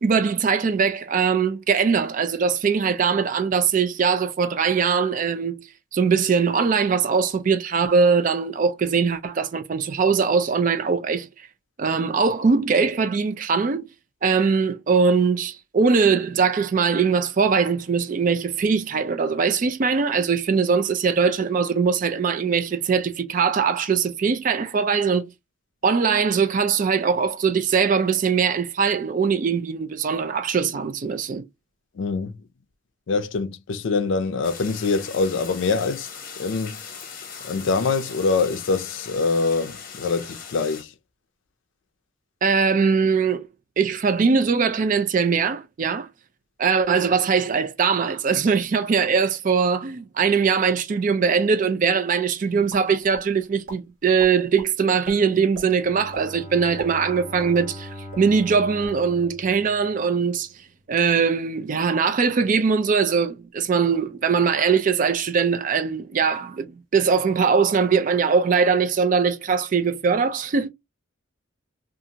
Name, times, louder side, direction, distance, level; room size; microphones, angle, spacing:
voice 1, 0.0-5.7 5.9-11.3 11.8-13.9 14.2-25.3 25.8-31.4 42.4-43.5 43.8-46.1 46.6-60.5 60.9-70.7, right 5 dB, 40° right, 0.3 m, -21 dB
voice 2, 32.0-32.4 33.1-36.1 36.4-36.8 37.4-40.9, left 4 dB, 70° left, 0.4 m, -24 dB
sound 1, 34.4-40.8, left 6 dB, 45° left, 0.8 m, -39 dB
sound 2, 52.7-53.2 53.6-53.8 54.2-54.7 55.0-55.1 55.5-55.7 56.1-56.3 56.6-57.8 58.1-58.2 58.6-59.0, right 3 dB, 80° right, 1.2 m, -38 dB
Bowed string instrument, 55.7-60.5, left 1 dB, 15° right, 1.2 m, -41 dB
2.7 x 2.4 x 2.7 m
head